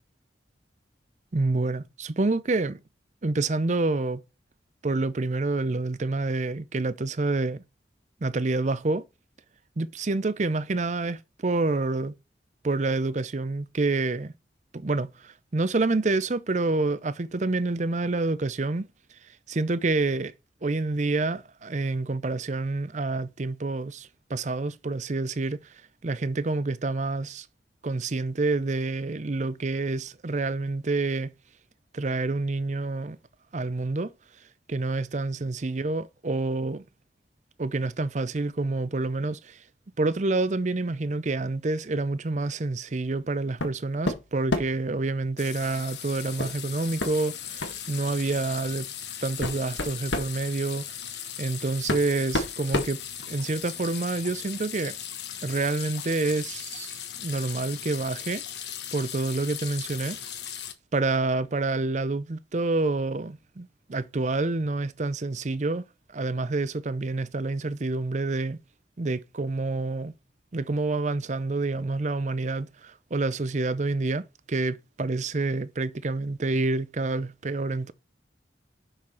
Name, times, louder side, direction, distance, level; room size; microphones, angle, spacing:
voice 1, 1.3-2.8 3.2-4.2 4.8-7.6 8.2-9.0 9.8-12.1 12.6-14.3 14.7-18.9 19.5-20.3 20.6-27.4 27.8-31.3 31.9-33.2 33.5-34.1 34.7-36.8 37.6-39.6 40.0-48.9 49.2-50.8 51.4-53.0 53.3-55.0 55.4-58.4 58.9-60.2 60.9-65.8 66.1-68.6 69.0-70.1 70.5-74.2 74.5-77.9, right 3 dB, 40° right, 0.6 m, -28 dB
sound 1, 43.6-43.8 44.1-44.9 46.4-46.6 47.0-47.1 47.6-47.8 48.6-48.7 49.2-50.3 51.4-51.5 51.9-53.6, left 2 dB, 90° left, 1.8 m, -29 dB
sound 2, 45.4-60.7, left 9 dB, 70° left, 1.2 m, -38 dB
6.5 x 6.0 x 4.4 m
head